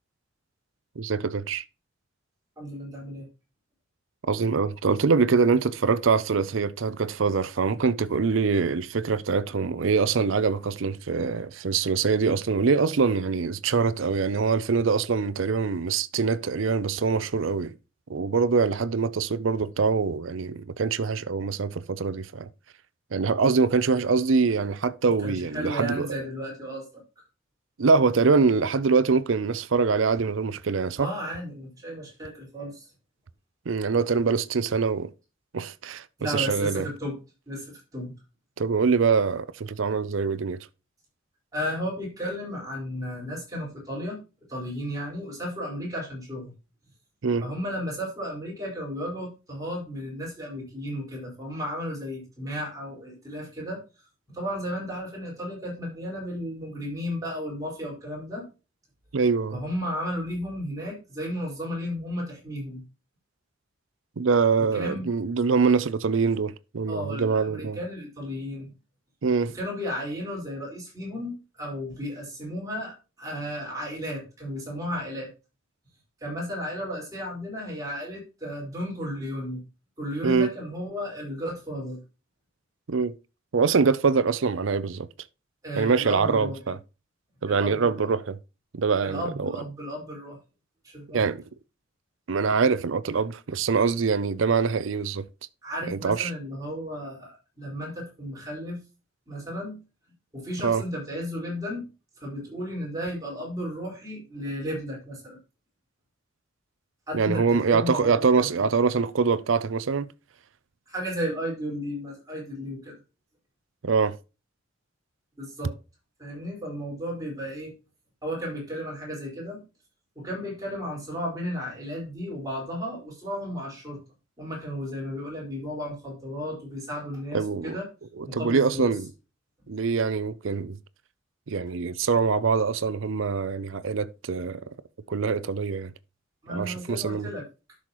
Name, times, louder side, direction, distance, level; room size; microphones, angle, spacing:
voice 1, 1.0-1.6 4.2-17.7 18.1-22.5 23.1-26.1 27.8-31.1 33.7-35.1 35.5-36.8 38.6-40.7 47.2-47.5 59.1-59.6 64.2-67.8 69.2-69.5 80.2-80.5 82.9-83.1 83.5-85.1 85.8-86.8 87.4-88.4 88.7-89.5 91.1-91.4 92.3-95.3 95.9-96.3 100.6-100.8 107.1-110.1 113.8-114.2 127.3-127.8 128.2-129.1 129.7-130.8 131.5-134.6 135.1-135.9 136.5-137.3, right 5 dB, 70° right, 0.5 m, -24 dB
voice 2, 2.6-3.3 25.2-26.9 31.0-32.9 36.2-37.2 37.5-38.1 41.5-44.2 44.5-46.5 47.4-53.8 54.3-58.4 59.5-62.8 64.6-65.1 66.9-68.7 69.5-75.3 76.2-79.6 80.0-82.0 85.6-86.6 87.4-88.1 89.0-90.4 90.8-91.2 95.6-98.8 99.3-99.8 100.3-101.9 102.2-105.4 107.1-108.5 110.9-113.0 115.4-115.7 116.2-117.7 118.2-119.6 120.1-124.0 124.4-127.9 128.2-128.9 136.4-137.4, equal, 20° right, 4.8 m, -34 dB
12.0 x 6.3 x 3.0 m
head